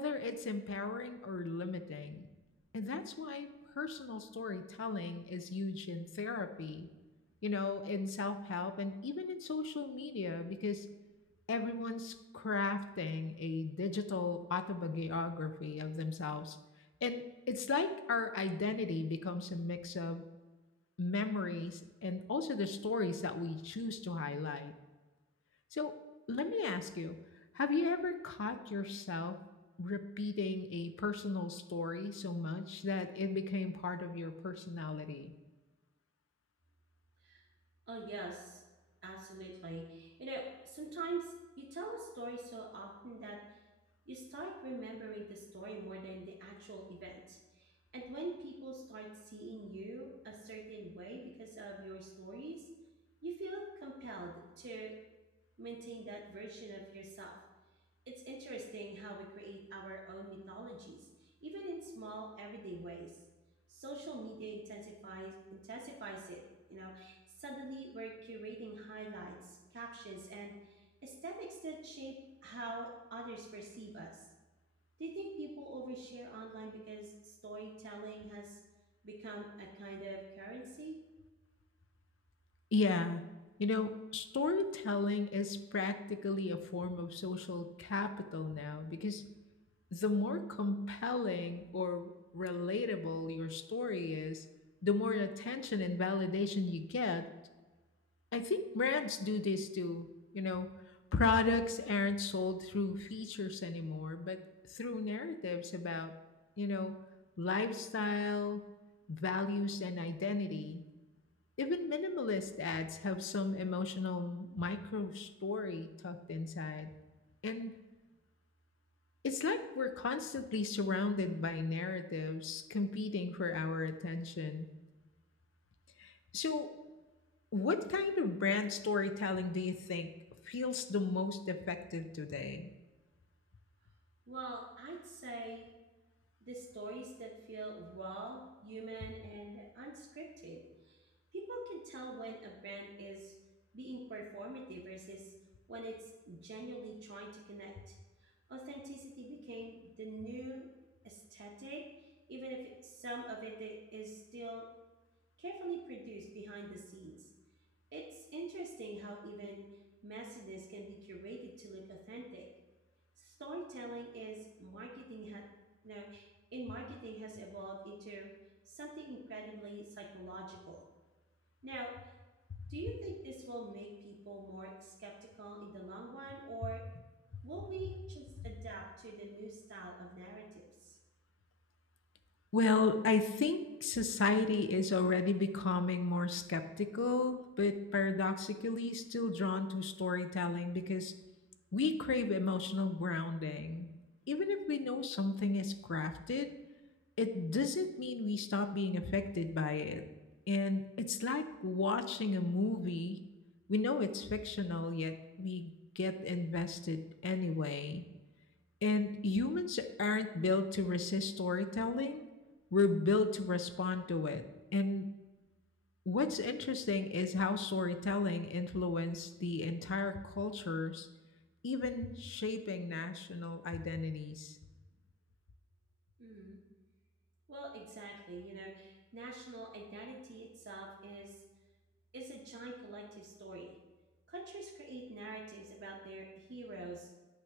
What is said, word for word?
whether it's empowering or limiting. And that's why personal storytelling is huge in therapy, you know, in self help, and even in social media, because everyone's crafting a digital autobiography of themselves. And it's like our identity becomes a mix of memories and also the stories that we choose to highlight. So let me ask you, have you ever caught yourself repeating a personal story so much that it became part of your personality? Oh, yes, absolutely. You know, sometimes you tell a story so often that you start remembering the story more than the actual event. And when people start seeing you a certain way because of your stories, you feel compelled to maintain that version of yourself. It's interesting how we create our own mythologies, even in small everyday ways. Social media intensifies intensifies it, you know. Suddenly we're curating highlights, captions, and aesthetics that shape how others perceive us. Do you think people overshare online because storytelling has become a kind of currency? Yeah, you know, storytelling is practically a form of social capital now because the more compelling or relatable your story is, the more attention and validation you get. I think brands do this too. You know, products aren't sold through features anymore, but through narratives about, you know, lifestyle, values, and identity. Even minimalist ads have some emotional micro story tucked inside. And it's like we're constantly surrounded by narratives competing for our attention. So, what kind of brand storytelling do you think feels the most effective today? Well, I'd say the stories that feel raw, human, and unscripted. People can tell when a brand is being performative versus when it's genuinely trying to connect. Authenticity became the new aesthetic, even if it- some of it is still carefully produced behind the scenes. It's interesting how even messiness can be curated to look authentic. Storytelling is marketing ha- no, in marketing has evolved into something incredibly psychological. Now, do you think this will make people more skeptical in the long run, or will we just adapt to the new style of narratives? Well, I think society is already becoming more skeptical, but paradoxically still drawn to storytelling because we crave emotional grounding. Even if we know something is crafted, it doesn't mean we stop being affected by it. And it's like watching a movie. We know it's fictional, yet we get invested anyway. And humans aren't built to resist storytelling, we're built to respond to it. And what's interesting is how storytelling influenced the entire cultures, even shaping national identities. Hmm. Well, exactly. You know, national identity itself is is a giant collective story. Countries create narratives about their heroes,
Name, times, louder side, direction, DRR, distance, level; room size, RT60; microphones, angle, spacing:
voice 1, 0.0-2.3 2.7-3.5 3.8-6.9 7.4-10.9 11.5-16.6 17.0-20.2 21.0-24.7 25.7-25.9 26.3-27.2 27.6-29.4 29.8-35.3 82.7-83.2 83.6-89.2 89.9-94.4 94.8-97.2 98.3-100.1 100.3-100.7 101.1-104.4 104.7-106.1 106.6-107.0 107.4-108.7 109.1-110.8 111.6-116.9 117.4-117.8 119.2-124.7 126.0-126.7 127.5-130.1 130.5-132.7 178.4-178.5 182.5-191.1 191.7-193.9 194.3-196.5 197.2-200.0 200.5-203.2 203.7-208.0 208.8-212.2 212.7-214.4 214.7-215.1 216.1-221.1 221.6-224.6, left 3 dB, 75° left, 10 dB, 0.5 m, -35 dB
voice 2, 37.9-38.6 39.0-43.6 44.1-47.7 47.9-52.6 53.2-55.0 55.6-57.4 58.1-61.1 61.4-63.1 63.7-66.4 66.7-72.1 72.4-74.2 75.0-78.6 79.0-81.0 134.3-135.7 136.4-140.6 140.9-141.0 141.3-143.3 143.7-145.2 145.7-145.9 146.3-147.9 148.5-150.7 151.0-151.8 152.3-154.6 155.4-157.2 157.9-159.7 160.0-162.5 163.2-165.4 165.8-168.3 168.7-170.9 171.6-171.9 172.7-176.8 177.4-180.6 226.2-226.6 227.5-231.3 232.1-233.7 234.3-237.1, right 2 dB, 60° right, -2 dB, 0.9 m, -46 dB
8.9 x 3.3 x 5.8 m, 1.2 s
head